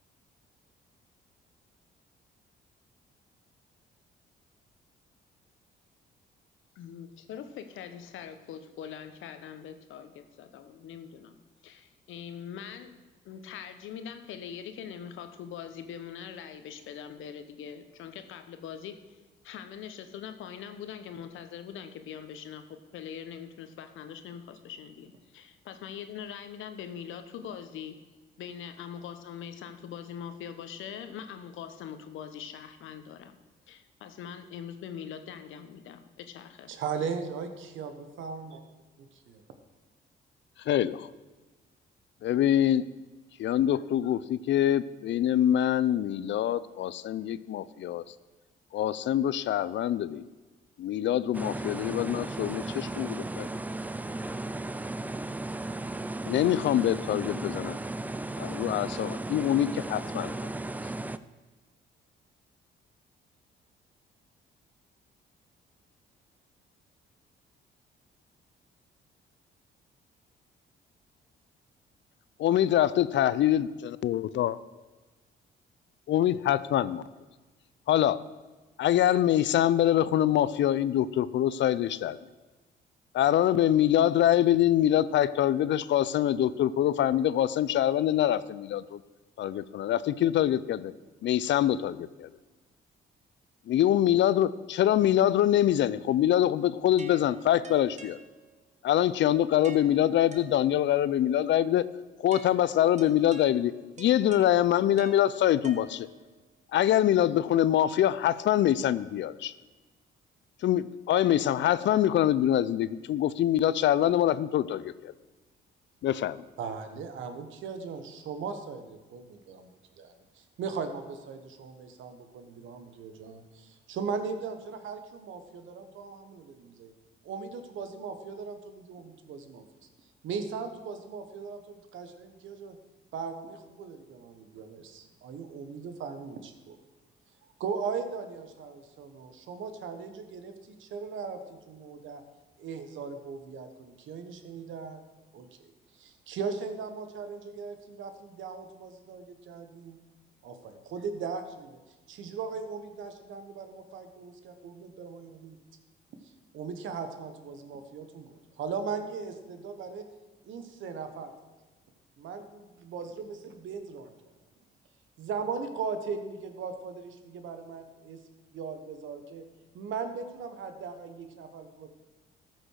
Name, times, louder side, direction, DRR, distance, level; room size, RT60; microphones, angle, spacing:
voice 1, 6.7-11.3 11.6-13.0 13.2-19.0 19.4-28.0 28.4-33.4 33.7-36.7, left 8 dB, 80° left, 9 dB, 1.0 m, -42 dB
voice 2, 36.7-38.6 39.0-39.4 116.6-119.7 120.0-126.9 127.2-129.6 130.2-132.8 133.1-136.8 137.6-142.2 142.6-145.1 145.3-150.0 150.4-151.8 152.1-155.6 156.5-160.0 160.4-161.3 162.2-164.1 165.2-168.2 168.5-169.4 169.7-171.9, right 5 dB, 80° right, 8 dB, 1.3 m, -38 dB
voice 3, 40.7-41.1 42.2-42.9 43.4-48.0 48.7-50.2 50.8-53.5 56.3-57.8 58.4-60.5 72.4-74.6 76.1-77.0 77.9-78.2 78.8-82.2 83.1-89.0 89.4-90.9 91.2-92.3 93.7-98.2 98.8-101.9 102.2-103.7 104.0-106.1 106.7-109.5 110.6-115.1 116.0-116.4, left 11 dB, 65° left, 17 dB, 0.5 m, -25 dB
sound 1, 51.3-61.2, right 2 dB, 10° right, 0.4 m, -35 dB
sound 2, 97.0-98.8 99.6-101.1 102.3-106.4, right 4 dB, 35° right, 1.2 m, -49 dB
13.0 x 6.3 x 6.4 m, 1.2 s
cardioid pair, 90°, 20 cm